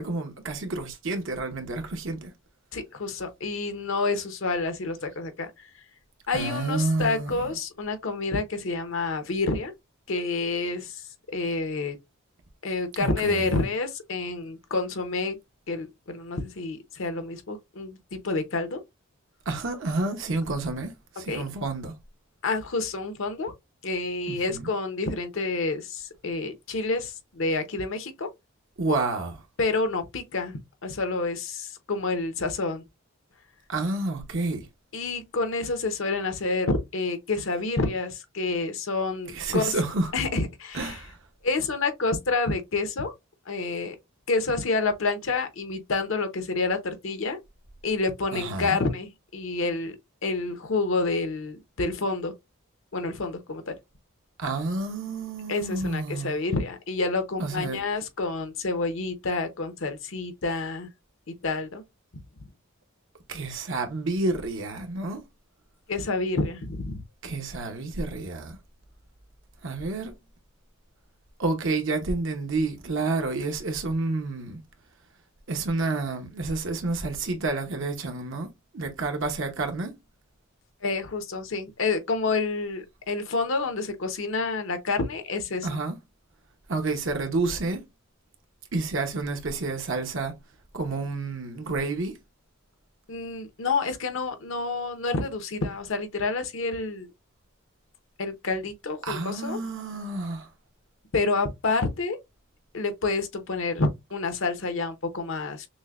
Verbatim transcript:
como casi crujiente, realmente, era crujiente. Sí, justo. Y no es usual así los tacos acá. Hay unos Ah, tacos, una comida que se llama birria, que es eh, eh, ok. carne de res en consomé, que, bueno, no sé si sea lo mismo, un tipo de caldo. Ajá, ajá, sí, un consomé, Ok. sí, un fondo. Ah, justo un fondo. Y es con diferentes eh, chiles de aquí de México, Wow. pero no pica, solo es como el sazón. Ah, ok. Y con eso se suelen hacer eh, quesabirrias, que ¿Qué son es eso? cos es una costra de queso, eh, queso así a la plancha, imitando lo que sería la tortilla, y le ponen Ajá. carne y el, el jugo del, del fondo, bueno, el fondo como tal. Eso es una Ah. quesabirria. Y ya lo O sea, acompañas con cebollita, con salsita y tal, ¿no? quesabirria, ¿no? Quesabirria. Quesabirria. A ver. Ok, ya te entendí, claro. Y es, es un. Es una. Es, es una salsita a la que le echan, ¿no? De car base de carne. Eh, justo, sí. Eh, como el, el fondo donde se cocina la carne es eso. Ajá. Ok, se reduce y se hace una especie de salsa como un gravy. Mm, no, es que no, no, no es reducida. O sea, literal así el, el caldito jugoso. Ah. Pero aparte le puedes tú poner una salsa ya un poco más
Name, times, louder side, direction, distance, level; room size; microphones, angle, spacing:
voice 1, 0.0-2.3 6.3-7.5 13.0-13.6 19.5-21.9 24.3-24.7 28.8-29.4 33.7-34.7 39.3-40.1 40.7-41.2 48.3-48.8 54.4-56.4 57.4-57.8 63.3-65.2 67.2-68.6 69.6-70.1 71.4-74.6 75.5-79.9 85.6-85.9 86.7-87.8 88.7-90.3 90.7-92.2 99.0-100.5, right 3 dB, 60° right, 0.8 m, -29 dB
voice 2, 2.7-5.7 6.3-9.7 10.1-11.0 11.3-12.0 12.6-15.4 15.7-18.8 21.3-21.4 22.4-23.5 23.8-28.3 29.6-32.8 34.9-39.7 40.1-41.0 41.4-43.1 43.5-44.0 44.3-47.4 47.8-50.0 50.2-52.3 52.9-53.7 55.5-60.9 61.4-61.8 65.9-67.0 80.8-85.8 93.1-97.1 98.2-99.6 101.1-102.2 102.7-105.7, left 3 dB, 60° left, 0.7 m, -28 dB
6.1 x 2.1 x 2.4 m
head